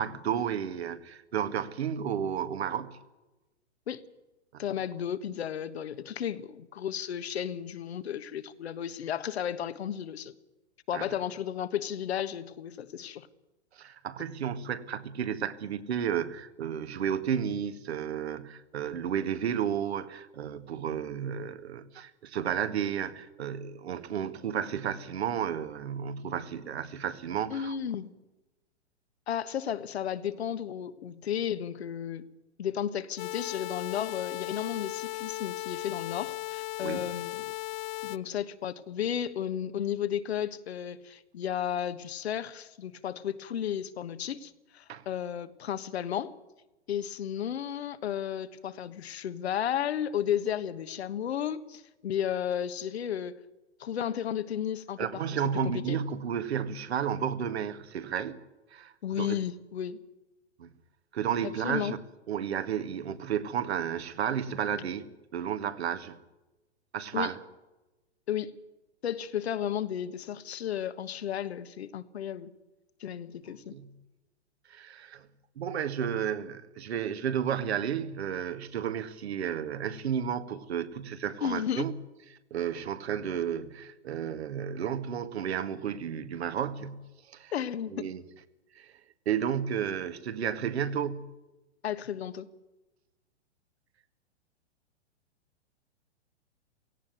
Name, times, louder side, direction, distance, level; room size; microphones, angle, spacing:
voice 1, 0.0-3.0 4.5-4.6 10.9-11.1 13.8-27.8 36.8-37.1 44.9-45.0 55.0-58.4 58.7-59.4 60.6-60.7 61.1-62.0 62.3-66.2 66.9-67.4 73.7-73.9 74.7-75.3 75.6-81.9 82.5-87.5 87.9-88.2 88.8-88.9 89.3-91.3, right 8 dB, 65° right, 1.9 m, -32 dB
voice 2, 4.6-10.3 10.9-13.3 27.5-28.1 29.3-32.3 32.6-37.5 38.0-46.3 46.9-53.4 53.8-55.4 55.7-56.0 59.0-60.0 61.6-62.0 67.1-67.3 68.3-68.5 69.0-72.5 73.0-73.7 81.4-81.9 87.5-88.1 91.8-92.5, left 9 dB, 65° left, 1.5 m, -33 dB
sound 1, 33.2-38.2, left 17 dB, 40° left, 0.7 m, -37 dB
17.5 x 17.0 x 9.3 m
hypercardioid pair, 115°, 34 cm